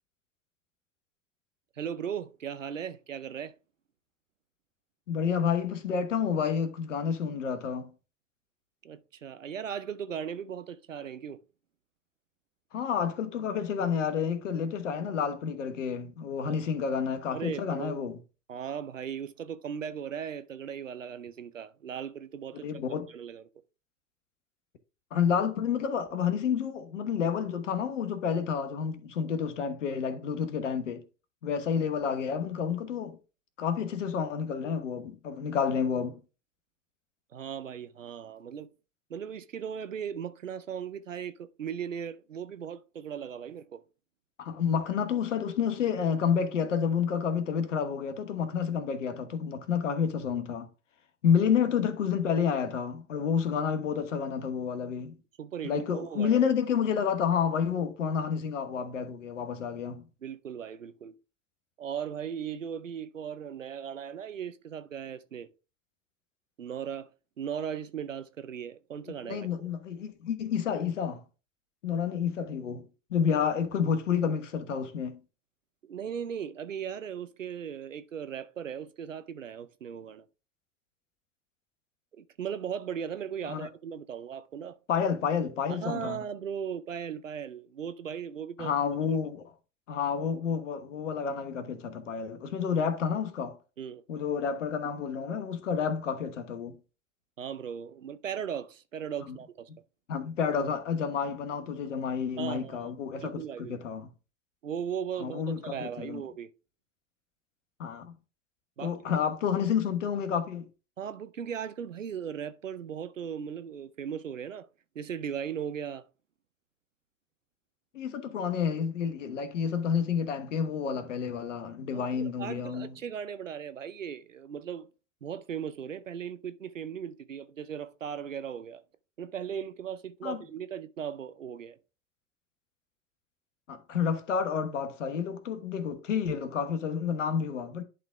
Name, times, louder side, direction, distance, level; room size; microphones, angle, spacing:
voice 1, 1.8-3.5 8.8-11.4 17.3-18.1 18.5-22.7 23.1-23.4 37.3-38.7 39.1-43.8 55.4-56.4 60.2-61.1 61.8-65.5 66.6-67.1 67.4-69.5 75.8-80.3 82.1-84.8 85.7-88.7 89.1-89.2 93.8-94.0 97.4-99.7 102.4-102.9 103.2-103.8 104.6-106.5 108.8-109.0 111.0-114.7 114.9-116.1 121.9-124.9 125.2-128.8 129.2-131.8, right 8 dB, 90° right, 0.6 m, -37 dB
voice 2, 5.1-7.9 12.7-18.2 22.5-23.1 25.1-31.0 31.4-33.2 33.6-36.2 44.4-50.7 51.2-55.2 55.6-60.1 69.2-71.2 71.8-75.2 83.4-83.7 84.9-86.2 88.6-89.5 89.9-93.6 94.1-96.8 99.3-99.4 99.7-99.8 100.1-104.1 105.2-106.2 107.8-108.2 108.8-110.7 117.9-123.0 130.2-130.4 133.7-137.8, left 7 dB, 75° left, 1.2 m, -30 dB
11.0 x 3.9 x 3.3 m
figure-of-eight pair, 75°, 37 cm